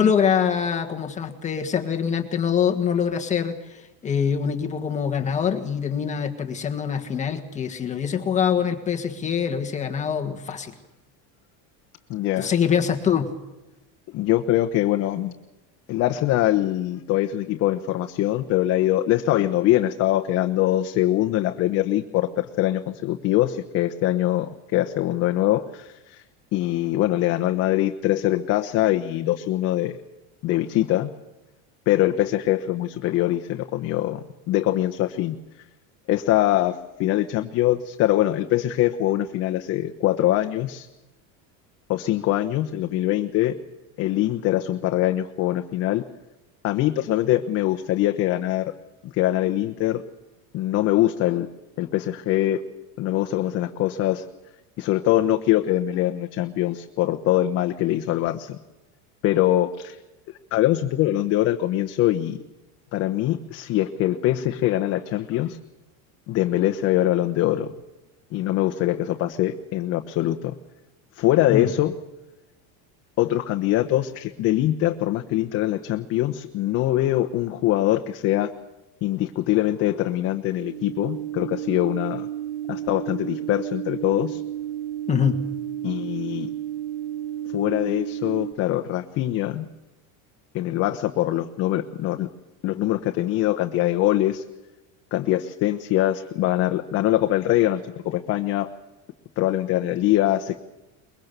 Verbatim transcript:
logra, como se llama este, ser determinante, no, no logra ser eh, un equipo como ganador y termina desperdiciando una final que si lo hubiese jugado con el P S G lo hubiese ganado fácil. Yeah. No sé qué piensas tú. Yo creo que, bueno, el Arsenal todavía es un equipo en formación, pero le ha ido, le ha estado yendo bien, ha estado quedando segundo en la Premier League por tercer año consecutivo, si es que este año queda segundo de nuevo. Y bueno, le ganó al Madrid tres cero en casa y dos uno de, de visita, pero el P S G fue muy superior y se lo comió de comienzo a fin. Esta final de Champions, claro, bueno, el P S G jugó una final hace cuatro años o cinco años, en dos mil veinte. El Inter hace un par de años jugó una final. A mí personalmente me gustaría que ganara, que ganara el Inter. No me gusta el, el P S G, no me gusta cómo hacen las cosas. Y sobre todo no quiero que Dembélé gane la Champions por todo el mal que le hizo al Barça. Pero hablamos un poco del Balón de Oro al comienzo y para mí, si es que el P S G gana la Champions, Dembélé se va a llevar el Balón de Oro. Y no me gustaría que eso pase en lo absoluto. Fuera de eso, otros candidatos del Inter, por más que el Inter gane la Champions, no veo un jugador que sea indiscutiblemente determinante en el equipo. Creo que ha sido una, ha estado bastante disperso entre todos. Uh-huh. Y fuera de eso, claro, Rafinha en el Barça por los, número, no, los números que ha tenido, cantidad de goles, cantidad de asistencias, va a ganar, ganó la Copa del Rey, ganó la Supercopa España, probablemente gane la Liga, se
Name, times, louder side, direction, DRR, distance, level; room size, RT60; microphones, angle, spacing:
voice 1, 0.0-10.7 12.4-13.3 71.5-71.7 85.1-85.4, left 7 dB, 20° left, 3 dB, 1.5 m, -24 dB
voice 2, 12.1-12.5 14.1-15.3 15.9-26.2 26.5-30.0 30.4-31.1 31.9-34.2 34.5-35.3 36.1-40.9 41.9-43.5 44.0-46.0 46.6-48.7 49.0-50.0 50.5-51.5 51.8-52.6 53.0-54.2 54.8-58.6 59.2-60.0 60.5-62.4 62.9-65.6 66.3-67.7 68.3-70.5 71.2-71.9 73.2-78.5 79.0-82.3 82.7-84.4 85.8-86.5 87.5-89.7 90.5-92.3 92.6-94.4 95.1-98.7 99.4-100.6, left 14 dB, 40° left, 6 dB, 1.0 m, -23 dB
sound 1, 80.5-88.5, right 11 dB, 35° right, 0.7 m, -32 dB
23.0 x 22.0 x 6.7 m, 1.0 s
cardioid pair, 180°, 39 cm